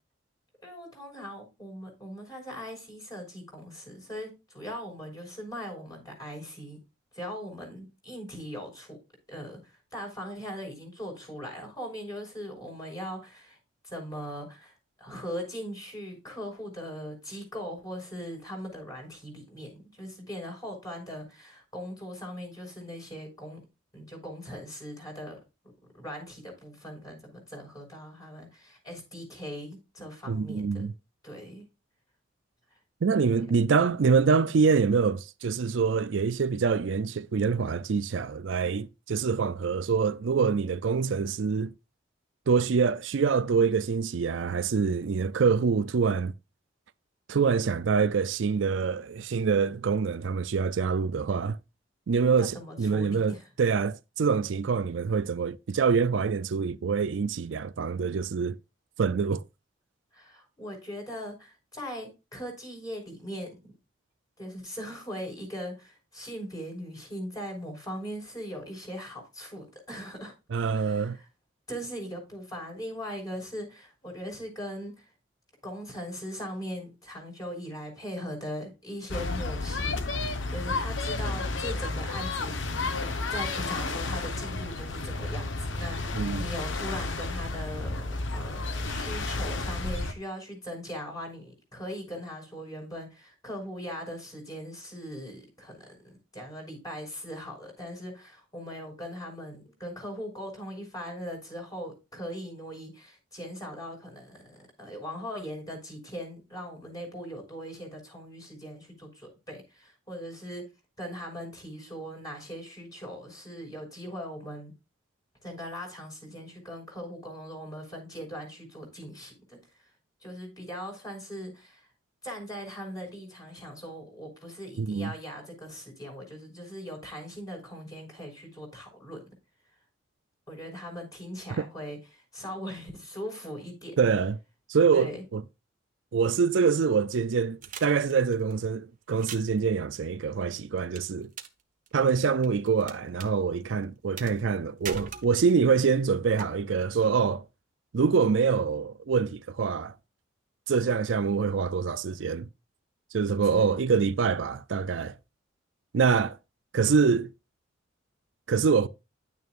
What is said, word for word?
因为通常我们我们算是 I C 设计公司，所以主要我们就是卖我们的 I C， 只要我们硬体有出，呃，大方向都已经做出来了，后面就是我们要怎么合进去客户的机构或是他们的软体里面，就是变成后端的工作上面，就是那些工就工程师他的软体的部分跟怎么整合到他们 S D K 这方面的，嗯，对那你们你当你们当 P M 有没有就是说有一些比较圆巧圆滑的技巧来就是缓和说，如果你的工程师多需要需要多一个星期啊，还是你的客户突然突然想到一个新的新的功能，他们需要加入的话，你有没有要怎么你们有没有处理？对啊这种情况你们会怎么比较圆滑一点处理，不会引起两方的就是愤怒？我觉得在科技业里面，就是身为一个性别女性，在某方面是有一些好处的。呃，这是一个步伐，另外一个是我觉得是跟工程师上面长久以来配合的一些默契，就是他知道这整个案子在平常说他的进度就是这个样子，那你有嗯，突然跟他的呃需求上面需要去增加的话，你可以跟他说，原本客户压的时间是可能假如说礼拜四好了，但是我们有跟他们跟客户沟通一番了之后，可以挪移减少到可能呃往后延个几天，让我们内部有多一些的充裕时间去做准备，或者是跟他们提说哪些需求是有机会我们整个拉长时间去跟客户沟通中，我们分阶段去做进行的，就是比较算是站在他们的立场想说，我不是一定要嗯压这个时间，我就是就是有弹性的空间可以去做讨论的。我觉得他们听起来会稍微舒服一点。对啊，所以我对，我我是这个是我渐渐大概是在这个公司公司渐渐养成一个坏习惯，就是他们项目一过来，然后我一看我看一看，我我心里会先准备好一个说哦，如果没有问题的话，这项项目会花多少时间？就是差不多哦是，一个礼拜吧，大概。那可是可是我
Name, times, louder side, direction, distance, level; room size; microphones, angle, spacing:
voice 1, 0.6-6.8 7.1-9.0 9.3-13.6 13.8-23.6 23.9-25.4 25.9-30.9 31.2-31.6 33.0-33.2 52.4-53.5 60.1-63.5 64.4-70.3 70.6-71.3 71.7-75.1 75.6-82.6 83.3-110.7 111.0-114.7 115.4-119.6 120.2-121.9 122.2-129.3 130.5-134.1 134.9-135.2 153.4-153.8, equal, 20° left, 5.7 m, -40 dB
voice 2, 30.3-30.9 33.0-41.7 42.5-46.3 47.3-51.6 52.1-58.6 59.0-59.4 70.5-71.2 86.1-86.4 124.8-125.1 131.6-131.7 134.0-134.4 134.7-135.4 136.1-141.3 141.9-147.4 147.9-149.9 150.7-152.5 153.1-155.2 155.9-156.4 156.7-157.3 158.5-158.9, right 5 dB, 75° right, 0.4 m, -25 dB
sound 1, 79.1-90.1, left 3 dB, 75° left, 1.1 m, -32 dB
sound 2, 137.6-138.5 139.1-139.6 141.0-141.6 141.9-142.9 143.2-143.3 144.2-144.6 144.8-145.7 146.4-146.5, right 6 dB, 45° right, 1.2 m, -39 dB
11.0 x 9.3 x 2.5 m
head